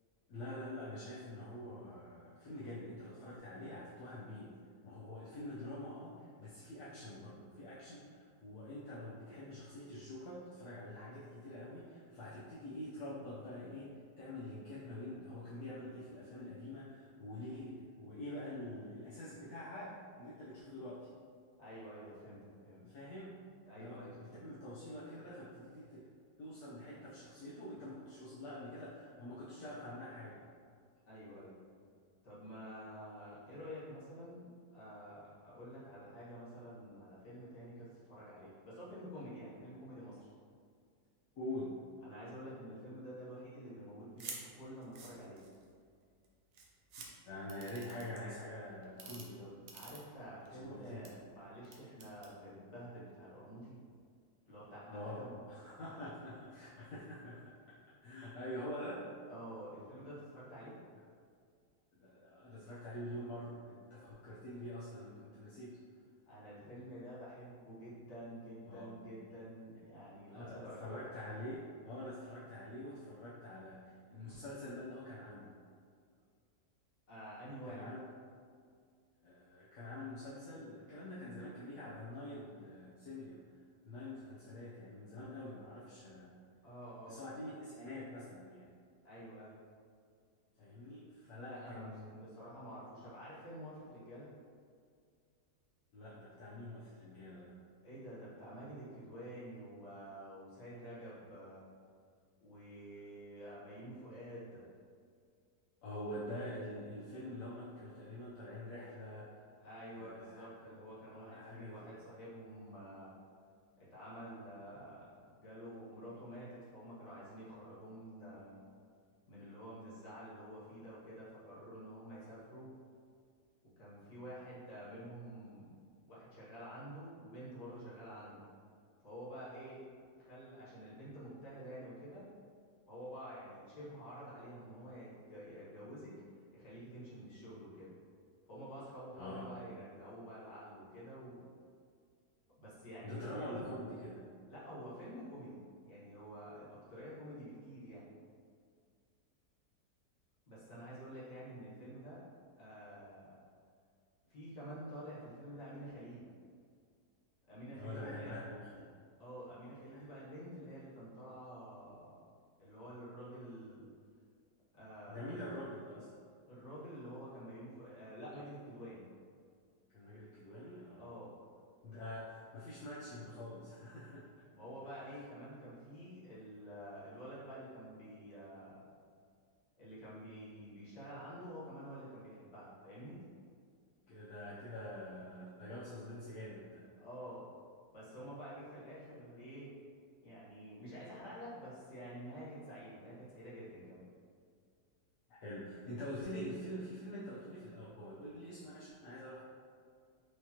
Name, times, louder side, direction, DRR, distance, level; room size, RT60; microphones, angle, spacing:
voice 1, 0.3-4.5 4.8-21.1 22.8-23.4 23.7-26.1 26.4-30.4 41.4-41.8 47.3-49.6 50.5-51.2 54.9-59.1 61.9-65.8 68.7-69.0 70.3-75.5 77.6-78.0 79.2-83.4 83.8-86.3 87.1-88.7 90.6-92.3 95.9-97.5 105.8-109.4 109.9-110.5 111.2-111.9 139.2-139.5 143.0-144.2 157.8-158.9 159.9-160.1 165.1-166.1 169.9-171.1 171.8-174.3 184.1-186.8 195.4-199.4, left 1 dB, 60° left, -9 dB, 1.0 m, -46 dB
voice 2, 21.6-22.8 23.7-24.4 31.1-31.5 32.2-40.3 42.0-45.4 49.7-53.8 54.5-55.4 59.3-60.8 66.3-70.9 77.1-77.9 86.6-87.2 89.0-89.6 91.4-91.9 92.1-94.3 97.8-101.6 102.4-104.7 109.6-113.1 113.8-118.6 119.3-122.7 123.8-125.8 126.0-128.4 129.0-129.8 130.3-132.3 132.9-136.2 136.5-137.9 138.5-141.4 142.6-143.6 144.5-148.0 150.5-152.2 152.6-153.4 154.3-156.3 157.5-158.4 159.2-162.2 162.6-163.8 164.7-165.5 166.5-169.0 171.0-171.3 174.5-178.8 179.8-183.2 187.0-187.4 187.9-189.8 190.2-194.0, equal, 45° left, -10 dB, 1.7 m, -49 dB
sound 1, 44.2-44.4 44.8-45.7 46.2-46.3 46.5-47.1 47.5-48.2 48.8-49.2 49.7-50.5 50.8-51.1 51.6-52.3, right 5 dB, 65° right, 0.9 m, -48 dB
4.9 x 3.1 x 2.8 m, 2.2 s
omnidirectional pair, 1.8 m